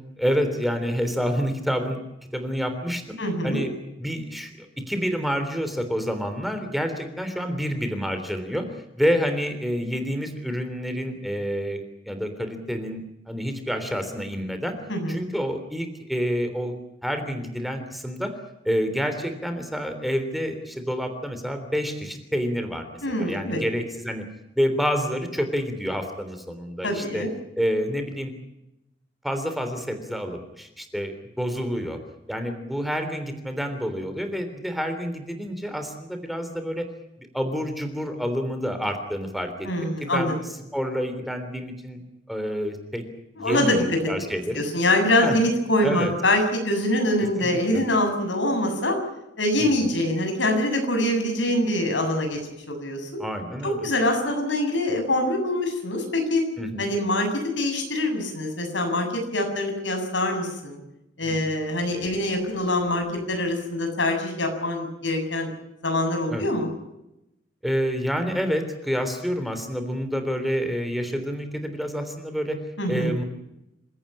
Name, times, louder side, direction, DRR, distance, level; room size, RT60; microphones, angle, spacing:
voice 1, 0.2-2.0 2.3-3.2 3.4-3.7 4.0-8.7 9.0-14.7 15.1-16.8 17.0-18.3 18.6-22.9 23.2-24.2 24.5-27.3 27.5-28.3 29.2-32.0 32.3-36.9 37.3-40.4 40.7-42.0 42.3-43.0 43.4-44.6 45.2-45.4 45.8-46.1 47.4-47.8 49.6-49.9 53.2-53.8 56.6-56.9 61.2-61.6 66.3-66.5 67.6-72.6 72.9-73.2, equal, ahead, 7 dB, 3.4 m, -28 dB
voice 2, 3.2-3.6 14.9-15.1 23.0-23.6 26.8-27.3 39.7-40.3 43.4-44.0 44.6-49.0 49.4-52.4 52.7-53.2 53.6-56.4 56.8-60.8 61.2-65.5 65.8-66.7 72.8-73.1, left 1 dB, 90° left, 5 dB, 7.6 m, -24 dB
27.5 x 17.5 x 8.7 m, 0.89 s
head